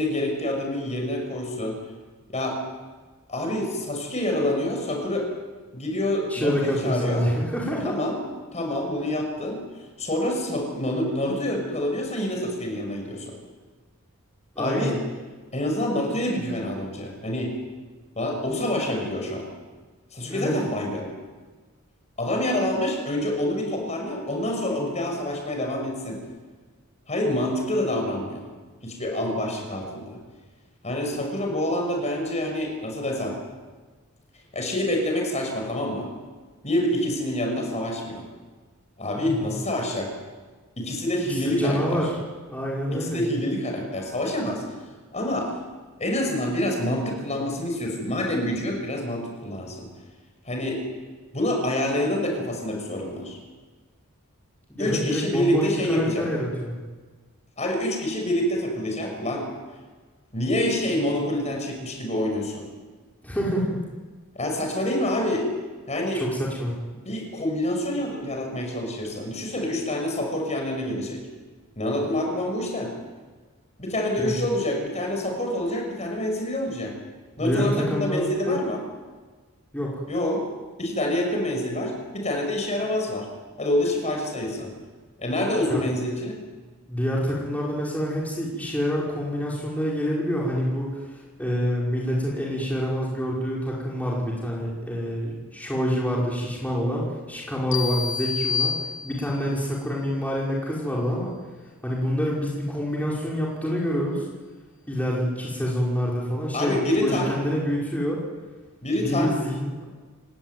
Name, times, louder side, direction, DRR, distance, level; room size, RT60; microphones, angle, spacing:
voice 1, 0.0-1.8 2.3-2.6 3.3-5.3 5.7-7.3 7.8-8.2 8.5-9.6 10.0-13.3 14.6-15.0 15.5-17.5 18.2-19.5 20.1-21.1 22.2-26.2 27.1-28.5 28.8-30.2 30.8-33.4 34.5-36.1 36.6-38.3 39.0-40.1 40.8-42.0 42.9-44.6 45.1-45.5 46.0-49.9 50.4-50.8 51.3-53.4 54.8-56.3 57.6-59.5 60.3-62.7 64.3-65.5 65.9-66.2 66.9-71.2 71.8-72.9 73.8-76.9 77.4-78.8 80.1-80.5 80.8-83.3 83.6-84.7 85.2-86.4 106.5-107.3 108.8-109.3, left 1 dB, 35° left, 2 dB, 6.0 m, -27 dB
voice 2, 6.3-7.9 14.5-15.0 20.3-20.5 39.2-39.5 41.3-42.2 42.5-43.2 54.7-56.7 63.2-63.8 66.1-66.7 74.2-74.3 77.4-78.6 79.7-80.0 85.7-85.8 86.9-98.7 99.0-101.3 101.8-104.2 104.9-108.2 109.0-109.8, equal, 5° left, -5 dB, 5.2 m, -27 dB
sound 1, 97.7-99.5, left 6 dB, 60° left, 1.2 m, -28 dB
28.5 x 18.5 x 9.4 m, 1.4 s
head